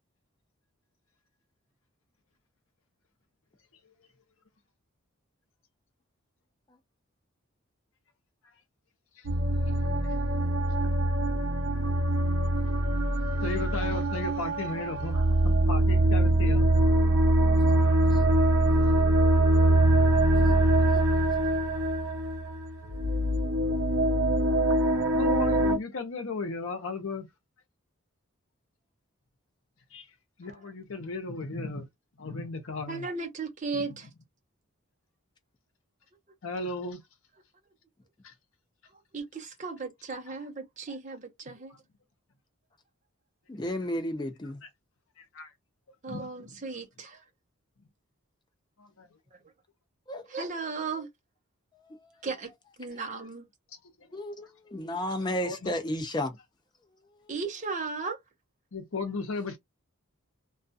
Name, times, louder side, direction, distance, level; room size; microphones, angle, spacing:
sound 1, 9.2-25.8, right 1 dB, 70° right, 0.8 m, -23 dB
voice 1, 13.4-16.9 18.8-18.9 20.4-21.1 25.1-27.3 29.9-30.1 30.4-31.9 32.2-33.0 36.4-37.0 38.2-38.3 41.5-41.6 45.2-45.5 46.1-46.6 48.8-49.2 55.4-55.7 58.7-59.6, left 3 dB, 70° left, 0.7 m, -36 dB
voice 2, 32.9-34.1 38.9-41.7 46.0-47.2 49.3-49.5 50.3-51.1 52.2-52.5 52.8-53.5 57.3-58.2, right 4 dB, 35° right, 0.7 m, -36 dB
voice 3, 43.5-44.6 50.1-50.3 54.1-56.3, left 1 dB, 20° left, 0.4 m, -33 dB
2.3 x 2.3 x 2.6 m
head